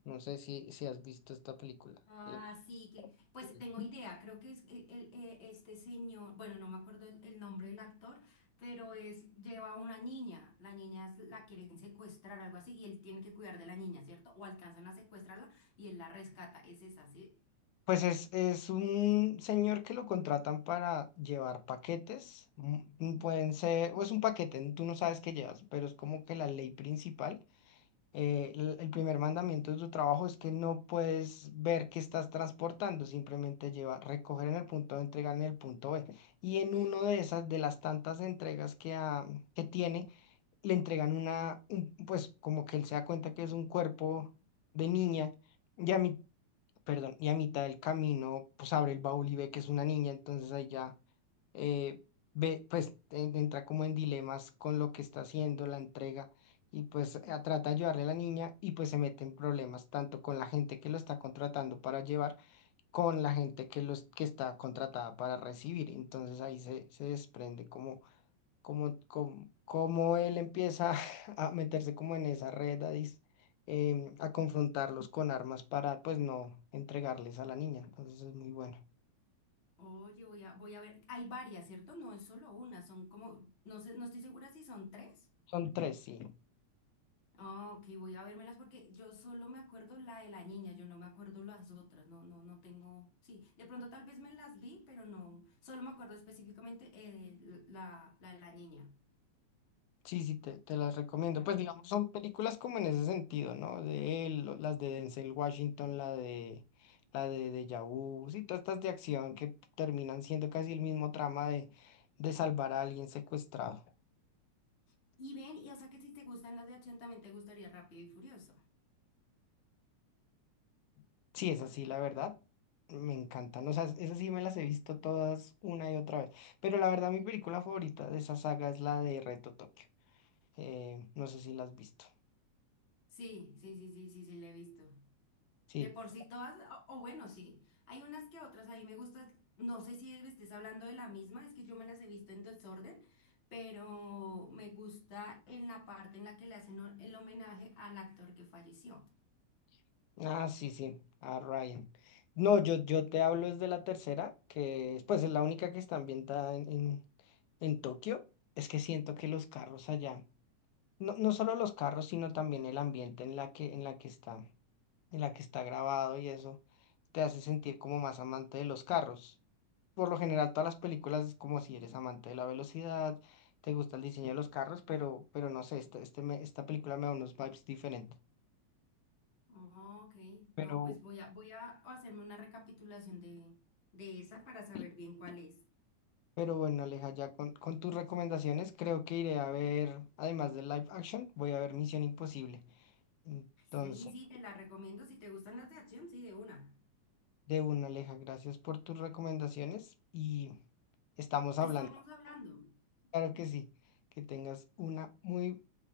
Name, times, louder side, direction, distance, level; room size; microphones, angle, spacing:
voice 1, 0.1-2.0 2.3-2.4 17.9-27.4 27.7-27.8 28.1-40.2 40.6-44.3 44.7-45.3 45.8-46.2 46.9-50.9 51.5-52.0 52.4-56.3 56.7-62.6 62.9-68.0 68.6-73.2 73.7-78.8 85.5-86.3 100.1-106.6 106.8-113.8 121.3-122.3 122.9-129.8 130.6-132.1 135.7-135.9 150.2-157.0 157.6-158.2 158.6-160.2 161.0-164.5 165.1-166.6 167.1-169.3 170.0-178.1 180.6-181.0 184.8-184.9 186.4-192.6 193.3-193.5 193.7-194.0 197.5-199.9 200.1-200.6 201.2-201.9 203.1-203.7 204.2-205.6, left 10 dB, 85° left, 2.0 m, -36 dB
voice 2, 2.1-17.4 79.8-85.3 87.3-99.0 115.2-118.6 133.1-135.1 135.8-149.1 179.5-183.6 183.9-185.6 193.8-196.8 201.6-202.8, left 3 dB, 45° left, 0.8 m, -48 dB
5.7 x 3.4 x 2.3 m
omnidirectional pair, 3.4 m